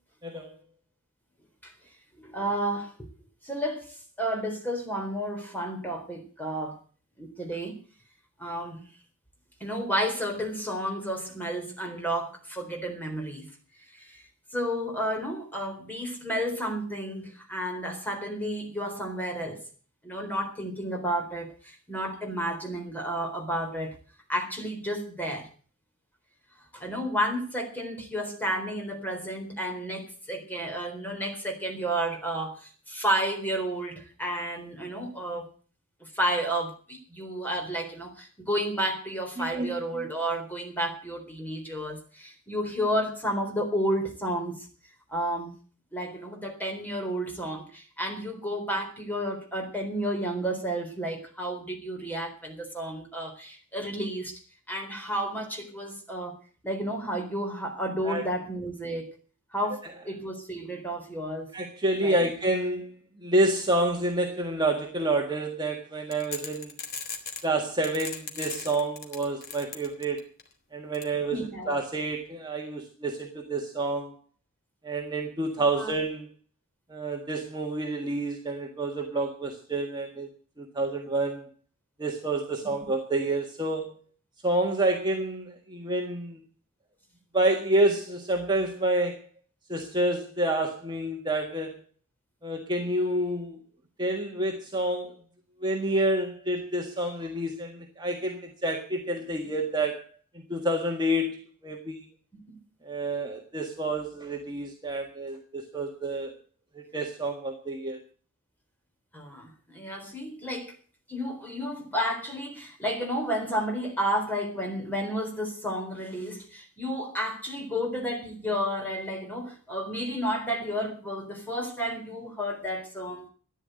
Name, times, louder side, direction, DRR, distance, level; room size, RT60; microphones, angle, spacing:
voice 1, 0.2-0.5 39.4-39.7 58.0-58.2 61.5-62.9 63.2-66.7 67.4-70.3 70.7-74.2 74.8-76.3 76.9-80.3 80.6-81.5 82.0-84.0 84.4-86.4 87.3-89.2 89.7-91.8 92.4-93.6 94.0-95.1 95.6-100.1 100.3-102.0 102.8-106.3 106.7-108.0, right 1 dB, 20° right, 1 dB, 1.7 m, -28 dB
voice 2, 2.2-3.1 3.4-6.8 7.2-7.7 8.4-8.9 9.6-13.4 13.9-14.2 14.5-19.6 20.0-24.0 24.3-25.5 26.7-35.5 36.0-44.7 45.1-45.5 45.9-54.4 54.7-56.4 56.6-59.2 59.5-61.5 62.0-62.2 71.3-71.7 75.6-76.0 92.8-92.9 109.1-110.7 111.1-123.3, equal, 10° left, 2 dB, 4.0 m, -31 dB
sound 1, 66.1-67.5 67.8-70.4 70.9-71.0, left 5 dB, 45° left, 2.4 m, -37 dB
14.0 x 10.0 x 7.7 m, 0.40 s
head